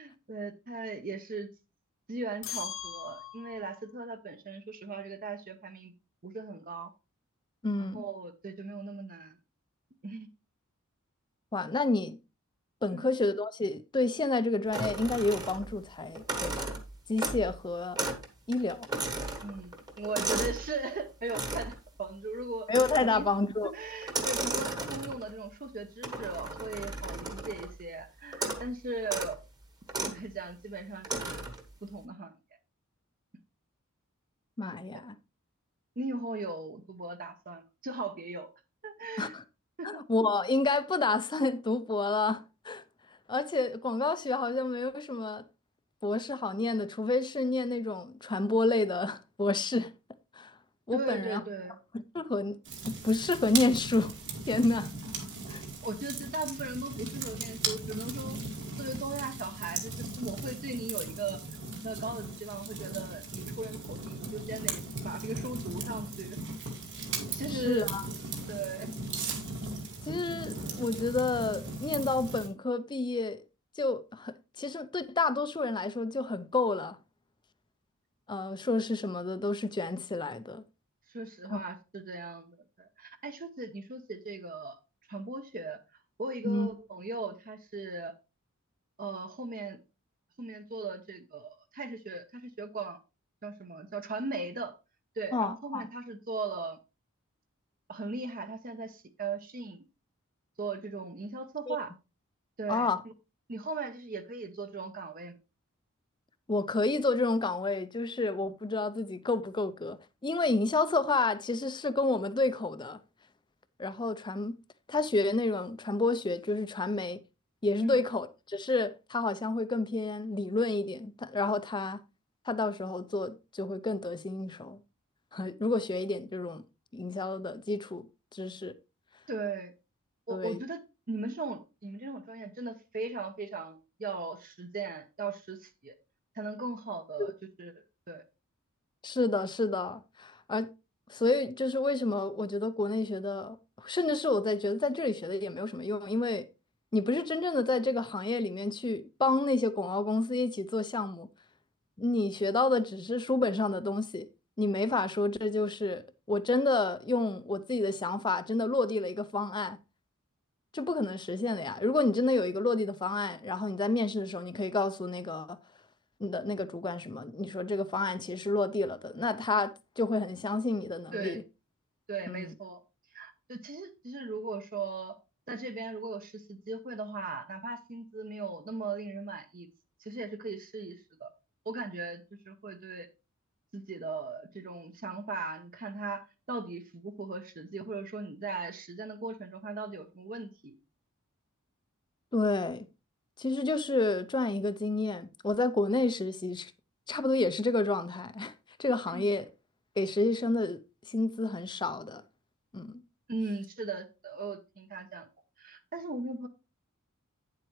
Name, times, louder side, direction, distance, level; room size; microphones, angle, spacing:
voice 1, 0.0-1.5 2.1-5.9 6.2-6.9 7.8-9.4 10.0-10.3 12.9-13.1 19.4-19.7 20.0-22.7 23.0-23.3 23.7-29.4 30.0-31.5 31.8-32.3 36.0-38.5 38.8-39.3 39.8-39.9 50.9-51.8 55.8-58.4 58.8-61.4 61.8-66.4 67.3-67.9 68.5-68.9 81.1-84.8 85.1-85.8 86.2-88.1 89.0-89.8 90.4-93.0 93.4-94.7 95.2-96.8 97.9-99.8 100.6-101.9 102.6-102.9 103.5-105.4 117.8-118.0 129.3-129.7 130.3-130.8 131.1-135.9 136.4-138.2 171.1-171.4 172.1-172.8 173.1-175.2 175.5-179.7 180.0-181.3 181.7-183.1 183.7-190.8 199.1-199.3 203.3-205.3 205.6-206.5, right 3 dB, 40° right, 0.8 m, -38 dB
sound 1, 2.4-3.8, left 12 dB, 65° left, 1.1 m, -40 dB
voice 2, 7.6-8.0 11.5-12.2 12.8-16.7 17.1-18.0 18.5-18.9 22.7-23.7 34.6-35.2 39.2-39.4 39.8-42.8 43.3-45.4 46.0-49.9 50.3-50.5 50.9-51.4 52.1-52.6 52.9-54.1 54.5-54.9 55.5-55.6 67.5-68.1 70.0-73.4 73.8-77.0 78.3-80.6 81.5-81.6 86.4-86.7 95.3-95.9 101.7-101.8 102.7-103.0 106.5-110.0 110.2-113.0 113.8-114.6 114.9-117.2 117.6-122.0 122.5-124.8 125.3-126.6 126.9-128.1 128.3-128.7 130.3-130.6 139.0-140.7 141.1-146.5 146.9-151.3 152.0-154.3 154.6-159.8 160.7-165.6 166.2-171.4 172.3-172.5 192.3-192.9 193.4-196.7 197.1-198.5 198.8-199.5 200.0-200.8 201.1-202.2 202.7-203.0, left 3 dB, 20° left, 0.5 m, -30 dB
sound 2, 14.7-15.8 16.1-17.6 18.0-18.3 18.5-20.7 21.3-21.8 22.7-23.2 24.0-25.3 26.0-27.7 28.3-28.7 29.0-29.3 29.9-30.2 31.0-31.6, right 2 dB, 20° right, 1.2 m, -35 dB
sound 3, 52.7-72.5, right 3 dB, 55° right, 2.2 m, -38 dB
9.2 x 7.6 x 3.1 m
head